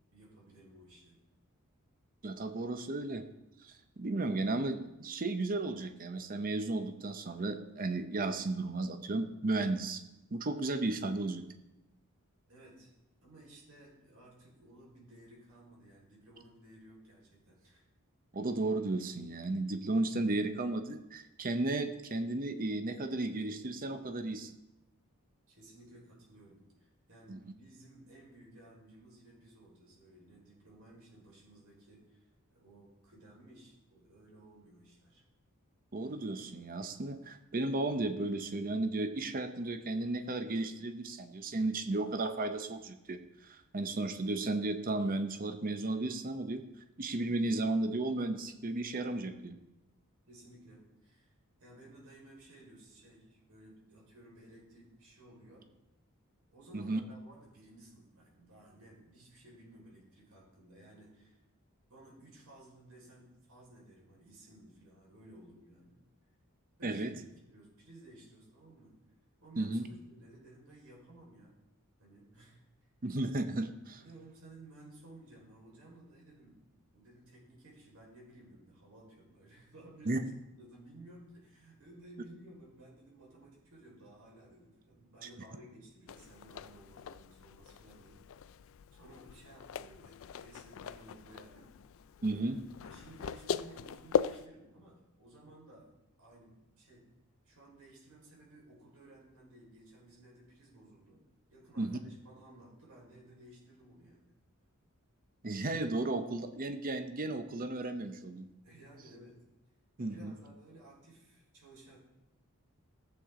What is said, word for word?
yapabilir bu işi. Ya tabii orası öyle. Bilmiyorum gene ama şey güzel olacak yani mesela mezun olduktan sonra hani Yasin Durmaz atıyorum mühendis. Bu çok güzel bir ifade olacak. Evet ama işte artık onun bir değeri kalmadı yani diplomanın bir değeri yok gerçekten. O da doğru diyorsun yani. Diplomanın cidden değeri kalmadı. Kendine, kendini e, ne kadar iyi geliştirirsen o kadar iyisin. Kesinlikle katılıyorum. Hı Yani hı. bizim en büyük yardımcımız yine biz olacağız. Öyle ne diplomaymış ne başımızdaki o kıdemmiş. O- Öyle olmuyor işler. Doğru diyorsun ya. Aslında benim babam da hep böyle söylüyor. Hani diyor iş hayatında diyor kendini ne kadar geliştirebilirsen diyor. Senin için diyor o kadar faydası olacak diyor. Hani sonuçta diyor sen diyor tamam mühendis olarak mezun olabilirsin ama diyor işi bilmediğin zaman da diyor o mühendislik diyor bir işe yaramayacak diyor. Kesinlikle. Ya benim de dayım hep şey diyor, şey böyle bir- atıyorum bir elektrik bir şey oluyor. O Hı hı. zamanlar ben bu arada birinci sınıfım yani. Daha ne hiçbir şey bilmiyorum elektrik hakkında. Yani bana üç fazlı desen faz ne derim hani isim falan öyle olurum yani. Ya şey Evet. değiştiriyoruz, priz değiştiriyoruz tamam mı? Hı Ondan hı. sonra şunu dedi, dedim dayı yapamam ya. Hani ya oğlum sen dedim mühendis olmayacağım ne olacağım da dayı dedim. Bu dedim tekniker işi ben ne bileyim dedim de hava atıyorum böyle. Daha birinci sınıfta bilmiyorum ki. Dedim dayı bilmiyorum dedim. Ben dedim matematik çözüyorum daha hala dedim falan. Ben de dalga geçti biraz sen de var olmaz mühendis olmaz falan dedi. Sonra bir şey yaptı böyle neyse dedim anladı yani. Hı hı. Ya şimdi değiştirebiliyor musun? Değiştiririm ama o zaman da aynı şey. Şu an değiştirmem sebebi okulda öğrendiğimden değil. Geçen bizim evde priz bozuldu. Yakın Hı hı. arkadaş bana anlattı. Ben de evde değiştirdim onu yani. Yani doğru okulda yani gen- gene okuldan öğrenmemiş oldum. Yani evet. Hı hı. Biraz daha böyle aktif çalışan.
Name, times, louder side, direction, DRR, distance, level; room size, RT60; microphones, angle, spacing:
voice 1, 0.1-1.2 12.5-12.9 13.2-17.9 25.5-35.2 50.3-55.7 56.5-61.4 61.9-66.0 66.8-68.9 69.4-71.6 72.0-72.9 73.2-73.4 74.0-80.3 80.6-88.2 88.9-91.7 92.8-95.9 96.2-97.1 97.4-101.2 101.5-104.3 108.6-109.4 110.0-112.0, right 1 dB, 85° right, -3 dB, 4.8 m, -56 dB
voice 2, 2.2-3.2 3.6-10.0 10.3-11.5 18.3-24.5 27.3-27.4 35.9-46.6 47.0-49.6 56.7-57.0 66.8-67.1 69.6-69.9 73.0-74.0 80.1-80.2 92.2-92.6 101.8-102.0 105.4-108.5 110.0-110.3, right 2 dB, 40° right, 8 dB, 0.7 m, -34 dB
sound 1, 86.1-94.5, left 7 dB, 65° left, 0.4 m, -39 dB
15.0 x 8.1 x 3.8 m, 0.96 s
head